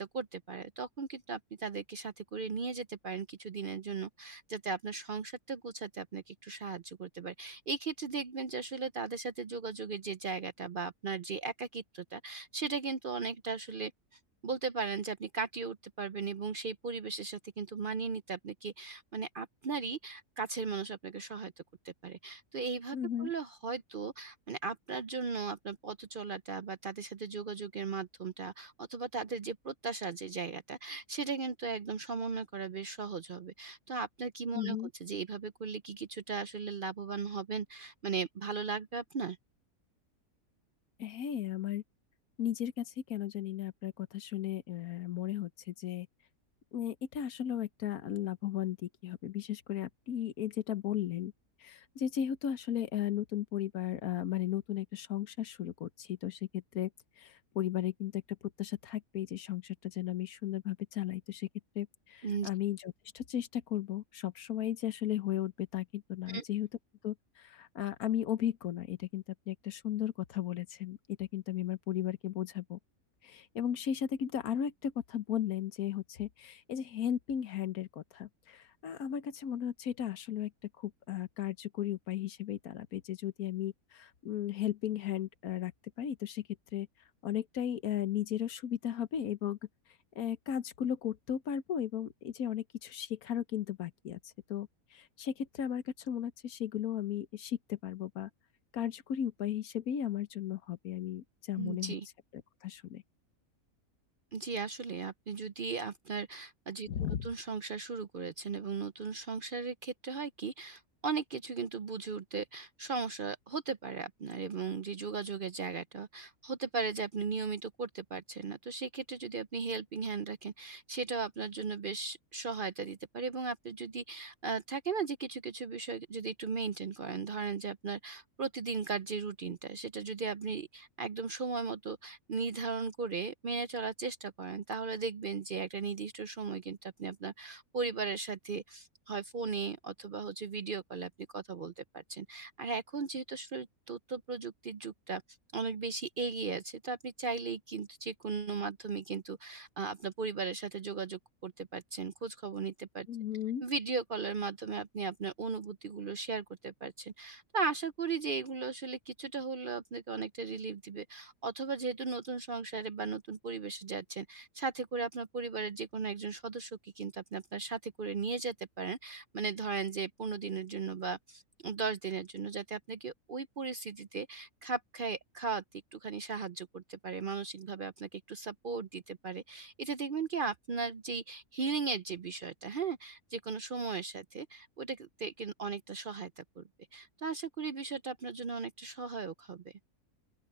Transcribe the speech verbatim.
একটা করতে পারে। তখন কিন্তু আপনি তাদেরকে সাথে করে নিয়ে যেতে পারেন কিছুদিনের জন্য। যাতে আপনার সংসারটা গোছাতে আপনাকে একটু সাহায্য করতে পারে। এই ক্ষেত্রে দেখবেন যে আসলে তাদের সাথে যোগাযোগের যে জায়গাটা বা আপনার যে একাকিত্বটা সেটা কিন্তু অনেকটা আসলে বলতে পারেন যে আপনি কাটিয়ে উঠতে পারবেন এবং সেই পরিবেশের সাথে কিন্তু মানিয়ে নিতে আপনাকে মানে আপনারই কাছের মানুষ আপনাকে সহায়তা করতে পারে। তো হু, এইভাবে হু। করলে হয়তো মানে আপনার জন্য আপনার পথ চলাটা বা তাদের সাথে যোগাযোগের মাধ্যমটা অথবা তাদের যে প্রত্যাশার যে জায়গাটা সেটা কিন্তু একদম সমন্বয় করা বেশ সহজ হবে। তো আপনার কি হু, মনে হু। হচ্ছে যে এভাবে করলে কি কিছুটা আসলে লাভবান হবেন? মানে ভালো লাগবে আপনার? হ্যাঁ, আমার নিজের কাছেই কেন জানি না আপনার কথা শুনে অ্যা মনে হচ্ছে যে এ এটা আসলেও একটা লাভবান দিকই হবে। বিশেষ করে আপনি এ যেটা বললেন যে, যেহেতু আসলে অ্যা নতুন পরিবার আ মানে নতুন একটা সংসার শুরু করছি। তো সেক্ষেত্রে পরিবারের কিন্তু একটা প্রত্যাশা থাকবেই যে সংসারটা যেন আমি সুন্দরভাবে চালাই। তো সেক্ষেত্রে উম জি। আমি যথেষ্ট চেষ্টা করব। সবসময়ই যে আসলে হয়ে উঠবে তা কিন্তু না। হুম, যেহেতু কিন্তু আ আমি অভিজ্ঞ না। এটা কিন্তু আপনি একটা সুন্দর কথা বলেছেন। এটা কিন্তু আমি আমার পরিবারকে বোঝাবো। এবং সেই সাথে কিন্তু আরো একটা কথা বললেন যে হচ্ছে এই যে হেল্পিং হ্যান্ড এর কথা। আ আমার কাছে মনে হচ্ছে এটা আসলেও একটা খুব আ কার্যকরী উপায় হিসেবেই দাঁড়াবে যে যদি আমি উম হেল্পিং হ্যান্ড আ রাখতে পারি তো সেক্ষেত্রে অনেকটাই অ্যা নিজেরও সুবিধা হবে এবং অ্যা কাজগুলো করতেও পারবো এবং এই যে অনেক কিছু শেখারও কিন্তু বাকি আছে। তো সেক্ষেত্রে আমার কাছে মনে হচ্ছে সেগুলোও আমি শিখতে পারবো বা কার্যকরী উপায় হিসেবেই আমার জন্য হবে। আমি যা উম মনে জি। হচ্ছে আপনার কথা শুনে। জি, আসলে আপনি যদি আপনার আ যেহেতু নতুন সংসার শুরু করেছেন এবং নতুন সংসারের ক্ষেত্রে হয় কি, অনেক কিছু কিন্তু বুঝে উঠতে সমস্যা হতে পারে আপনার এবং যে যোগাযোগের জায়গাটা হতে পারে যে আপনি নিয়মিত করতে পারছেন না। তো সেক্ষেত্রে যদি আপনি হেল্পিং হ্যান্ড রাখেন, সেটাও আপনার জন্য বেশ সহায়তা দিতে পারে এবং আপনি যদি আ থাকে না যে কিছু, কিছু বিষয় যদি একটু মেইনটেইন করেন, ধরেন যে আপনার প্রতিদিনকার যে রুটিনটা, সেটা যদি আপনি একদম সময় মতো নির্ধারণ করে মেনে চলার চেষ্টা করেন, তাহলে দেখবেন যে একটা নির্দিষ্ট সময় কিন্তু আপনি আপনার পরিবারের সাথে হয় ফোনে অথবা হচ্ছে ভিডিও কলে আপনি কথা বলতে পারছেন। আর এখন যেহেতু আসলে তথ্য প্রযুক্তির যুগটা অনেক বেশি এগিয়ে আছে, তো আপনি চাইলেই কিন্তু যেকোনো মাধ্যমে কিন্তু আ আপনার পরিবারের সাথে যোগাযোগ করতে পারছেন, খোঁজখবর নিতে পারছেন। হুম, ভিডিও কলের মাধ্যমে আপনি আপনার অনুভূতিগুলো শেয়ার করতে পারছেন। তো আশা করি যে এগুলো আসলে কিছুটা হলেও আপনাকে অনেকটা রিলিফ দিবে। অথবা যেহেতু নতুন সংসারে বা নতুন পরিবেশে যাচ্ছেন, সাথে করে আপনার পরিবারের যেকোনো একজন সদস্যকে কিন্তু আপনি আপনার সাথে করে নিয়ে যেতে পারেন। মানে ধরেন যে পনেরো দিনের জন্য বা দশ দিনের জন্য যাতে আপনাকে ওই পরিস্থিতিতে খাপ খায় খাওয়াতে একটুখানি সাহায্য করতে পারে। মানসিকভাবে আপনাকে একটু সাপোর্ট দিতে পারে। এতে দেখবেন কি আপনার যেই হিলিং এর যে বিষয়টা, হ্যাঁ? যেকোনো সময়ের সাথে ওইটাতে কিন অনেকটা সহায়তা করবে। তো আশা করি বিষয়টা আপনার জন্য অনেকটা সহায়ক হবে।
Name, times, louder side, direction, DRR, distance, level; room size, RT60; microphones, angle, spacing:
voice 1, 0.0-13.9 14.4-21.5 21.8-39.4 62.2-62.5 66.3-66.4 101.6-102.1 104.3-145.2 145.5-153.1 153.6-186.6 186.9-189.7, right 5 dB, 50° right, 0.6 m, -37 dB
voice 2, 22.9-23.3 34.5-34.9 41.0-41.8 42.4-46.1 46.7-51.3 51.6-56.9 57.2-58.2 58.6-61.5 61.7-66.7 67.0-72.8 73.2-80.5 80.8-85.7 86.0-86.4 86.7-86.9 87.2-89.6 90.1-94.2 94.5-98.3 98.7-101.9 102.6-103.0 106.9-107.3 153.1-153.6, left 10 dB, 80° left, 1.4 m, -35 dB
open air
omnidirectional pair, 1.5 m